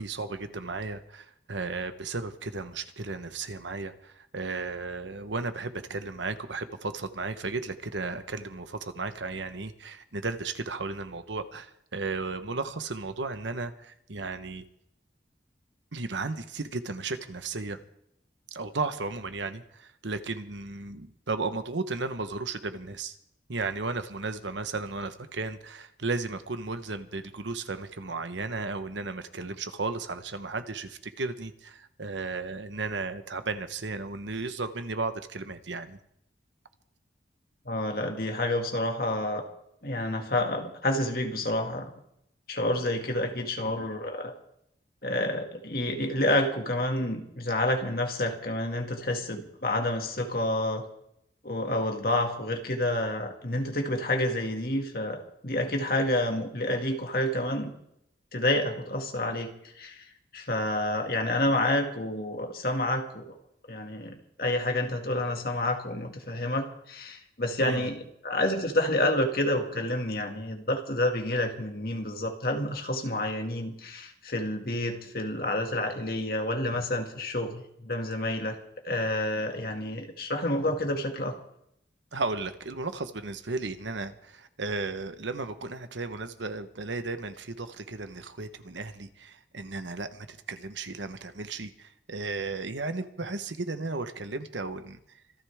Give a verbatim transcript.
صعبة جدًا معايا آآ بسبب كده مشكلة نفسية معايا آآ وأنا باحب أتكلّم معاك وباحب أفضفض معاك، فجيت لك كده أتكلّم وأفضفض معاك ع يعني إيه، ندردش كده حوالين الموضوع. آآ ملخّص الموضوع إن أنا يعني بيبقى عندي كتير جدًا مشاكل نفسية أو ضعف عمومًا يعني، لكن بابقى مضغوط إن أنا ما أظهروش قدّام الناس، يعني وأنا في مناسبة مثلًا وأنا في مكان لازم أكون مُلزم بالجلوس في أماكن معيّنة أو إن أنا ما أتكلّمش خالص علشان ما حدّش يفتكرني آآ إن أنا تعبان نفسيًا أو إن يصدر منّي بعض الكلمات يعني. آه، لأ دي حاجة بصراحة يعني أنا ف حاسس بيك بصراحة، شعور زي كده أكيد شعور آآ ي يقلقك وكمان يزعّلك من نَفْسك كمان إن أنت تحس بعدم الثقة و أو الضعف، وغير كده إن أنت تكبت حاجة زي دي، فدي أكيد حاجة مقلقة ليك وحاجة كمان تضايقك وتأثّر عليك. فيعني أنا معاك وسامعك ويعني أي حاجة أنت هتقولها أنا سامعك ومتفهّمك. بس إمم. يعني عايزك تفتح لي قلبك كده وتكلمني يعني الضغط ده بييجي لك من مين بالضبط؟ هل من أشخاص معيّنين في البيت، في العادات العائلية والّا مثلًا في الشغل قدّام زمايلك؟ آآ يعني اشرح لي الموضوع كده بشكل أكتر. هاقول لك، الملخص بالنسبة لي إن أنا آآ لمّا باكون قاعد في أي مناسبة بالاقي دايمًا في ضغط كده من إخواتي ومن أهلي، إن أنا لأ ما تتكلّمش، لأ ما تعملش. آآ يعني باحس كده إن أنا لو اتكلّمت أو إن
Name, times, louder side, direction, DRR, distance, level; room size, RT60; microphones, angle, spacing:
voice 1, 0.0-14.6 15.9-17.8 18.5-23.2 23.5-36.0 67.6-67.9 82.1-95.0, right 3 dB, 85° right, 9 dB, 1.2 m, -34 dB
voice 2, 37.7-39.4 39.8-41.9 42.5-44.3 45.0-50.9 51.4-57.7 58.3-59.5 59.8-60.0 60.3-63.3 63.7-78.6 78.8-81.4, left 1 dB, 55° left, 3 dB, 2.2 m, -29 dB
25.5 x 13.5 x 3.6 m, 0.74 s
head